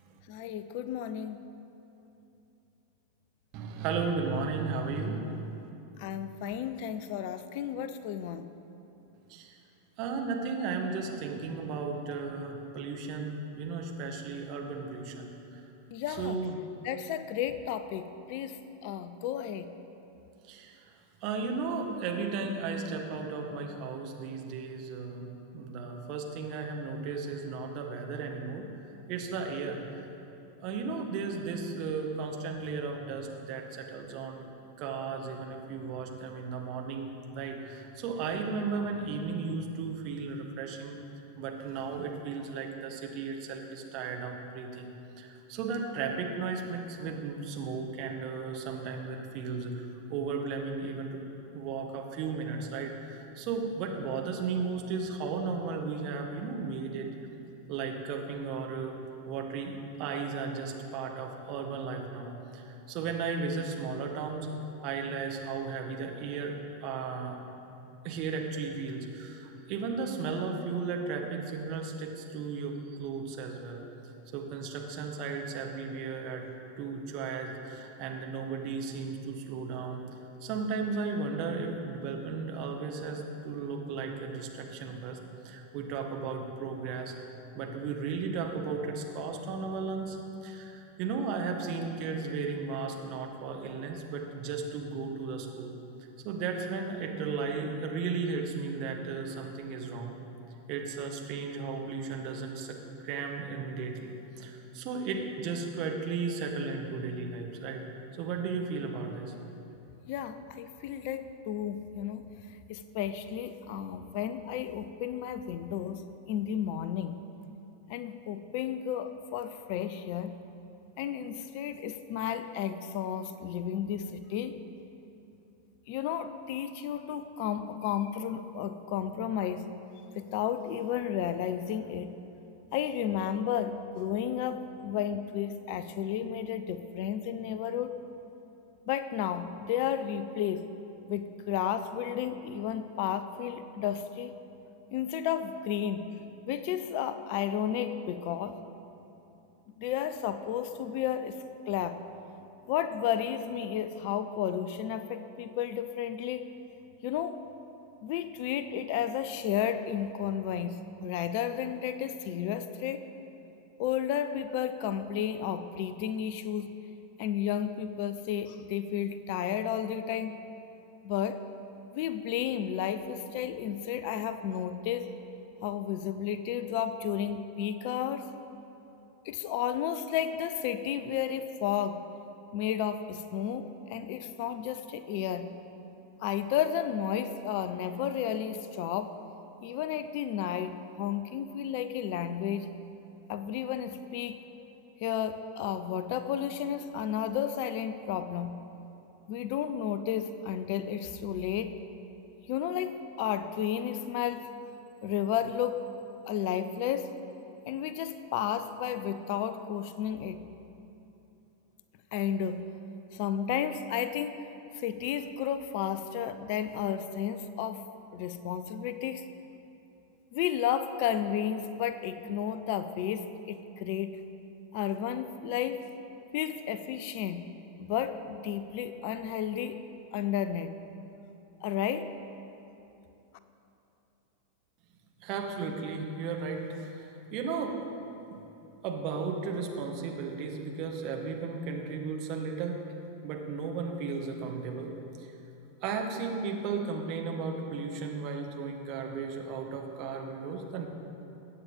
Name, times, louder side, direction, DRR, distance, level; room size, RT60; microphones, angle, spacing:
voice 1, 0.3-1.4 6.0-8.4 15.9-16.4 16.8-19.7 110.1-112.2 112.7-117.2 117.9-120.3 121.0-124.6 125.9-129.7 130.2-132.2 132.7-137.9 138.9-140.7 141.1-144.3 144.9-146.1 146.5-148.6 149.8-151.4 151.7-152.0 152.7-156.5 157.0-157.4 158.0-163.0 163.8-166.7 167.2-170.4 171.0-171.4 171.9-175.1 175.6-178.2 179.2-182.0 182.5-185.5 186.2-189.1 189.6-192.7 193.3-194.4 195.0-198.6 199.3-201.8 202.5-204.5 205.0-205.8 206.2-207.1 207.7-210.5 212.1-212.7 213.1-214.4 214.7-217.8 218.1-219.2 220.3-224.2 224.7-225.8 226.3-227.5 227.8-229.8 230.1-230.7 231.6-232.1, left 9 dB, 45° left, 12 dB, 0.5 m, -32 dB
voice 2, 3.5-5.6 9.3-9.6 10.0-15.6 16.1-16.6 20.4-20.8 21.2-25.3 25.5-28.7 29.1-30.1 30.6-34.5 34.8-41.0 41.4-44.9 45.2-51.2 51.5-57.1 57.7-59.0 59.3-64.5 64.8-66.5 66.8-67.4 68.0-73.8 74.3-76.5 76.8-80.0 80.4-87.1 87.5-95.7 96.2-100.2 100.7-107.8 108.2-109.3 235.2-237.8 238.3-238.5 238.8-242.8 243.2-245.3 245.8-250.9, right 5 dB, 40° right, 2 dB, 1.6 m, -35 dB
21.5 x 8.6 x 3.6 m, 2.9 s
figure-of-eight pair, 90°, 0 cm